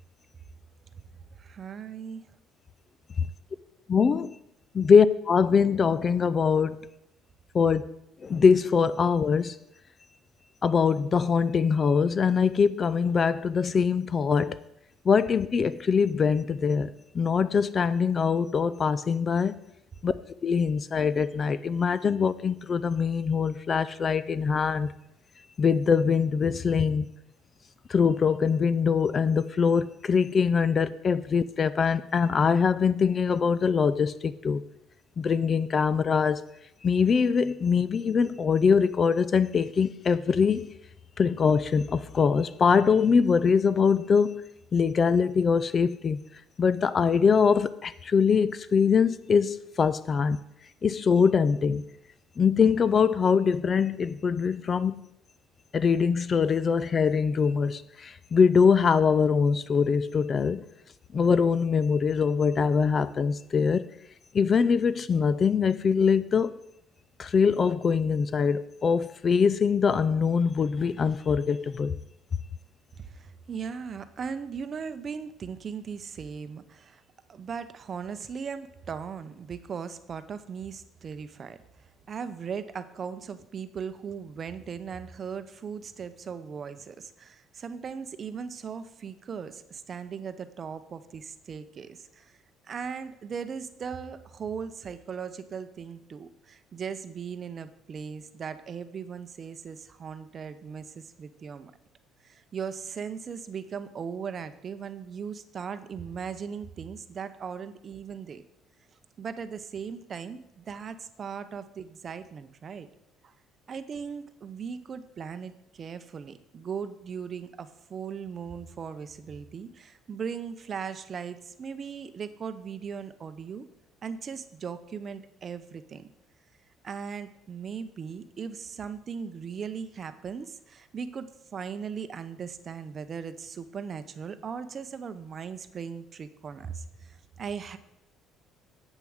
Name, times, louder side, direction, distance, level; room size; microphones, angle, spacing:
voice 1, 1.4-2.2 73.0-77.0 77.3-81.6 82.1-92.3 92.6-101.7 102.2-108.4 109.2-112.9 113.2-113.3 113.7-123.7 124.0-126.1 126.8-137.8, right 6 dB, 35° right, 0.7 m, -38 dB
voice 2, 3.9-4.4 4.7-6.8 7.5-7.8 8.2-9.6 10.6-14.6 15.1-19.6 20.0-20.1 20.4-24.9 25.6-27.1 27.9-34.6 35.2-36.4 36.8-40.7 41.2-44.4 44.7-46.2 46.6-50.4 50.8-51.8 52.4-55.0 55.7-60.6 61.1-63.9 64.3-66.6 67.2-71.9, left 6 dB, 35° left, 0.4 m, -23 dB
8.2 x 6.8 x 6.4 m
cardioid pair, 130°, 0 cm